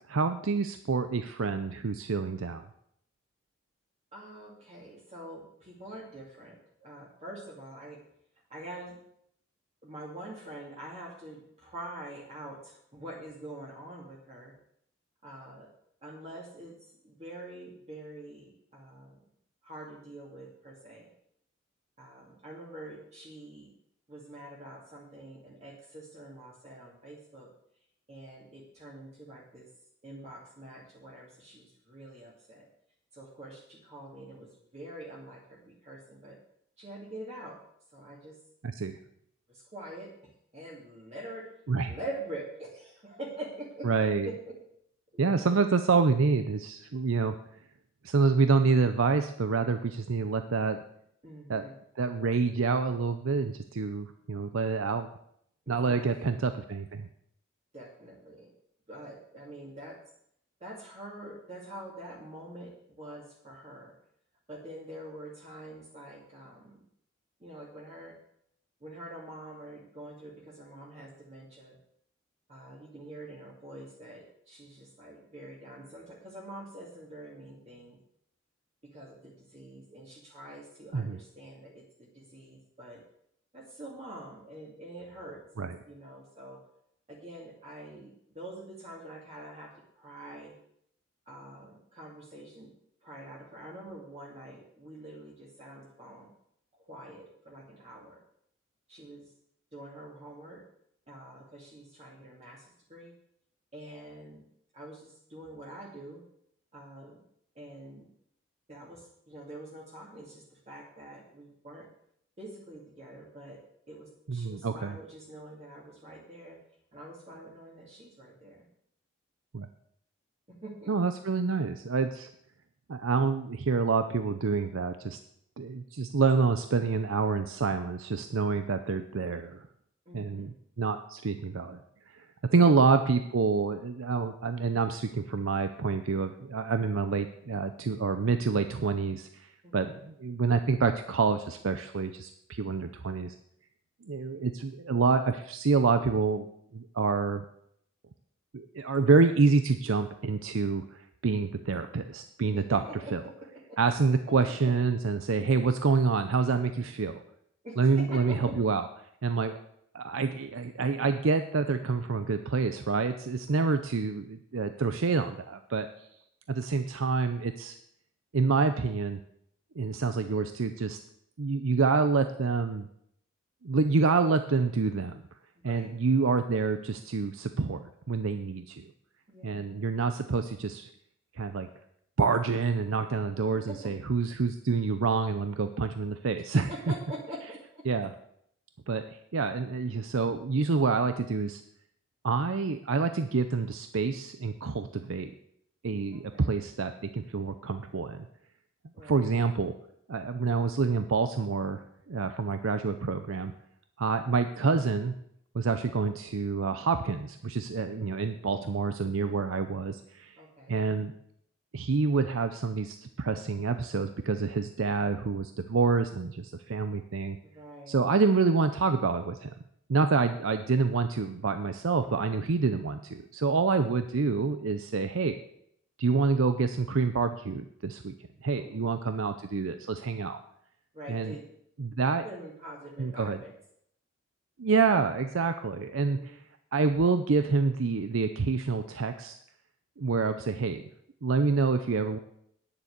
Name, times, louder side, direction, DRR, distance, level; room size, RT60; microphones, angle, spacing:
voice 1, 0.1-2.6 38.6-39.0 41.7-41.9 43.8-44.3 45.2-47.4 48.0-50.8 51.5-51.6 52.0-55.1 55.7-57.1 80.9-81.2 85.6-85.8 114.3-115.0 119.5-119.7 120.9-122.3 122.9-125.2 125.6-129.7 130.1-131.8 132.1-132.2 132.5-143.3 144.0-146.5 146.7-147.4 148.5-153.2 153.8-157.2 157.8-158.9 159.2-159.6 159.9-165.9 166.5-167.8 168.3-169.2 169.8-171.0 171.4-172.9 173.6-175.2 175.6-178.9 179.4-180.9 181.4-181.7 182.2-186.7 187.8-188.1 188.9-189.0 189.3-191.6 192.2-195.3 195.8-198.3 199.0-199.8 200.1-203.5 204.0-205.1 205.5-210.4 210.7-211.1 211.7-217.4 217.9-219.5 219.9-225.4 226.0-228.1 228.4-230.4 231.1-231.3 231.8-232.3 233.0-233.4 234.6-236.4 236.7-239.4 240.0-240.8 241.2-242.2, right 4 dB, 80° right, 9 dB, 0.6 m, -27 dB
voice 2, 4.1-8.0 8.5-8.9 9.8-14.5 15.2-15.7 16.0-16.7 17.0-19.2 19.6-21.1 22.0-23.7 24.1-27.5 28.1-29.7 30.0-32.7 33.1-36.4 36.8-37.6 37.9-38.3 39.7-40.1 40.5-41.4 41.8-43.9 45.4-45.5 51.2-51.8 55.7-56.4 57.7-58.5 58.9-59.9 60.6-63.9 64.5-66.7 67.4-68.1 68.8-71.8 72.5-78.0 78.9-83.0 83.5-85.4 85.8-86.6 87.1-89.7 90.0-90.5 91.3-92.7 93.0-96.3 96.9-98.2 98.9-99.2 99.7-100.6 101.1-102.6 102.9-103.1 103.7-104.4 104.7-106.2 106.7-107.2 107.6-108.0 108.7-111.8 112.4-113.6 113.9-116.6 116.9-118.6 120.6-120.9 130.1-130.5 132.6-132.8 139.6-140.0 152.5-152.6 153.0-153.1 153.7-153.8 156.6-157.1 157.6-158.5 163.5-163.8 175.7-175.9 179.3-179.6 183.8-183.9 186.9-187.8 196.1-196.5 198.9-199.3 210.4-210.8 217.5-218.1 228.6-228.9 230.9-231.4 232.2-233.5 236.1-236.4, right 1 dB, 30° right, -3 dB, 2.4 m, -45 dB
10.0 x 6.9 x 8.0 m, 0.71 s
head